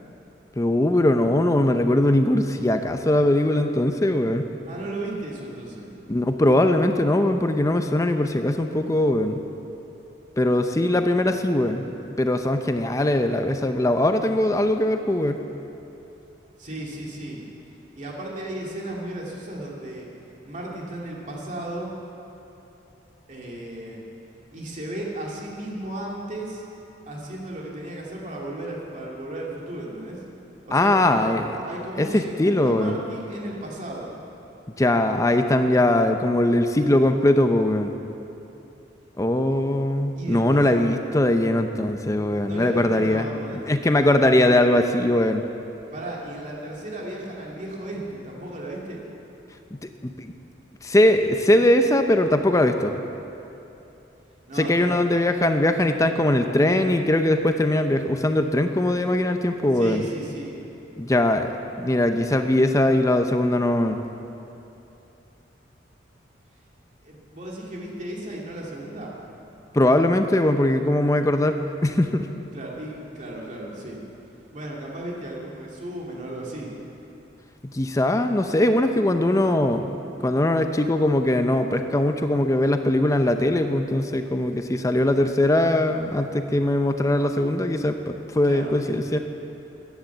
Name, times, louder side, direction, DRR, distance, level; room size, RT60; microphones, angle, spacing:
voice 1, 0.6-4.5 6.1-9.4 10.4-11.8 12.2-15.4 30.7-31.6 32.0-32.9 34.8-37.9 39.2-43.3 43.5-45.4 50.0-50.1 50.8-52.9 54.6-60.0 61.0-64.0 69.7-72.3 77.6-79.9 80.2-89.2, left 1 dB, 20° left, 7 dB, 0.6 m, -21 dB
voice 2, 4.7-5.9 16.6-17.4 18.0-20.1 20.4-21.9 23.3-24.0 24.5-26.6 27.1-30.2 30.7-31.3 31.6-34.1 40.1-40.7 42.4-44.2 45.9-49.0 54.5-55.0 59.7-60.6 67.0-69.2 72.5-74.0 74.5-76.7 88.4-89.2, right 1 dB, 40° right, -3 dB, 2.6 m, -35 dB
14.5 x 10.5 x 7.2 m, 3.0 s
head